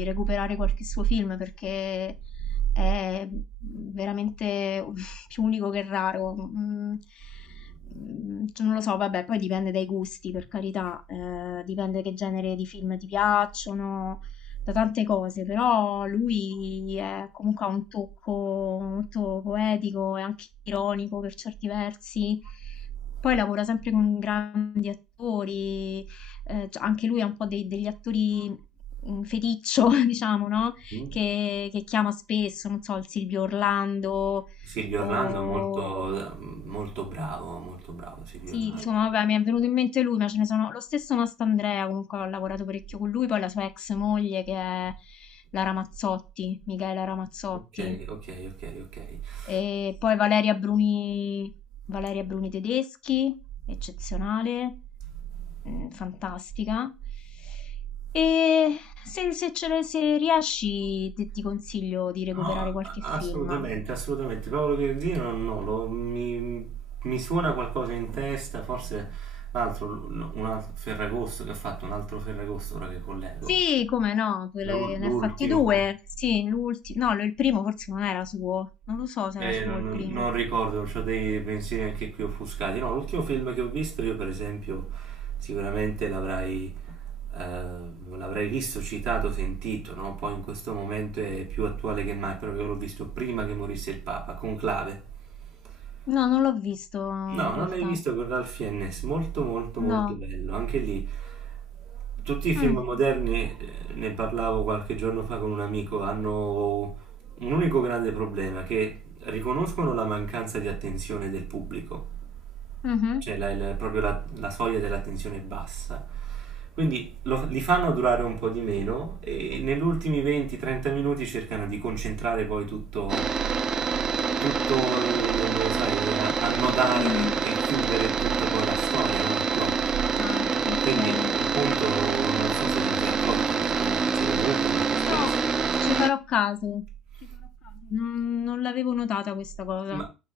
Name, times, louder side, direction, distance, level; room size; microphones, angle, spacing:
voice 1, 0.0-2.1 2.8-7.5 8.0-14.2 14.7-22.7 23.2-28.6 29.0-34.4 35.0-35.9 38.5-48.0 49.5-51.5 51.9-53.3 53.7-54.8 55.7-56.9 57.5-57.6 58.1-62.9 63.2-63.7 73.5-80.3 96.1-98.0 99.8-100.2 102.6-102.8 112.8-113.3 127.0-127.3 130.2-131.3 135.0-135.3 135.8-136.8 137.8-140.0, left 8 dB, 45° left, 0.3 m, -28 dB
voice 2, 34.6-39.1 47.5-49.6 55.3-55.5 62.3-66.7 67.0-73.6 74.6-75.8 79.4-87.0 87.3-95.1 97.3-101.5 102.2-112.1 113.2-123.7 124.4-130.3 130.8-135.5 139.9-140.1, right 5 dB, 60° right, 1.2 m, -30 dB
sound 1, 123.1-136.1, right 5 dB, 30° right, 0.4 m, -26 dB
4.5 x 2.9 x 3.2 m
figure-of-eight pair, 55°, 2 cm